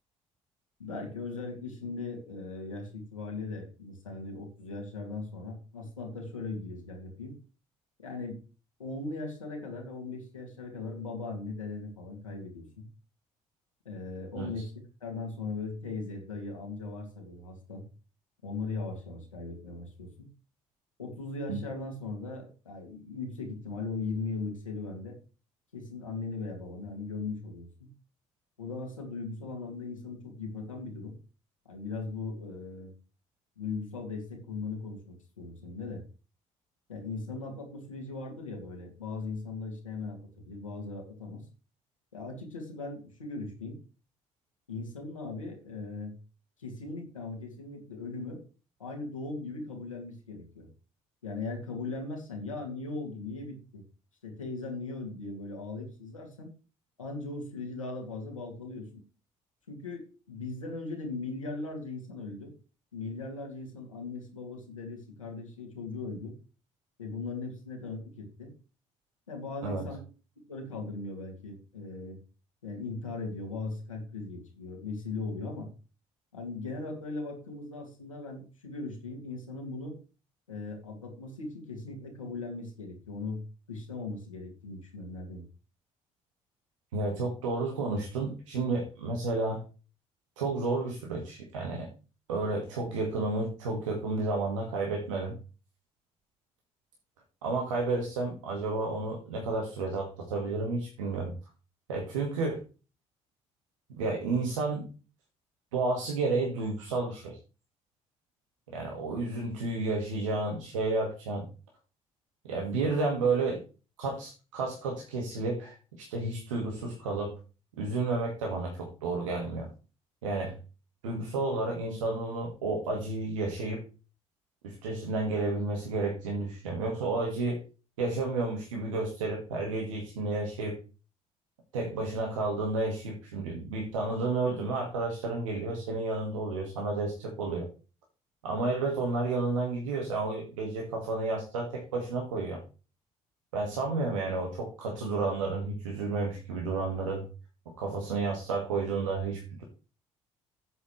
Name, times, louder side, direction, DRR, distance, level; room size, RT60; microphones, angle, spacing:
voice 1, 0.8-7.4 8.0-8.4 8.8-12.9 13.8-14.7 15.0-17.8 18.4-20.3 21.0-25.2 25.7-27.9 28.6-31.2 31.6-32.9 33.6-36.0 36.9-41.4 42.1-43.8 44.7-46.1 46.6-48.4 48.8-50.7 51.2-53.8 54.2-56.5 57.0-59.0 59.7-62.5 62.9-66.4 67.0-68.5 69.3-70.1 70.5-72.2 72.6-75.7 76.3-80.0 80.5-83.4 83.7-85.5, left 3 dB, 85° left, 0 dB, 2.6 m, -39 dB
voice 2, 86.9-89.6 90.4-91.9 92.3-95.4 97.4-101.3 101.9-102.6 103.9-104.9 105.7-107.4 108.7-111.5 112.4-113.6 114.0-117.4 117.8-119.7 120.2-120.6 121.0-123.8 124.6-127.6 128.0-130.8 131.7-137.7 138.4-142.6 143.5-147.3 147.7-149.6, right 3 dB, 75° right, 1 dB, 1.9 m, -31 dB
15.0 x 8.1 x 3.3 m, 0.35 s
figure-of-eight pair, 45°, 17 cm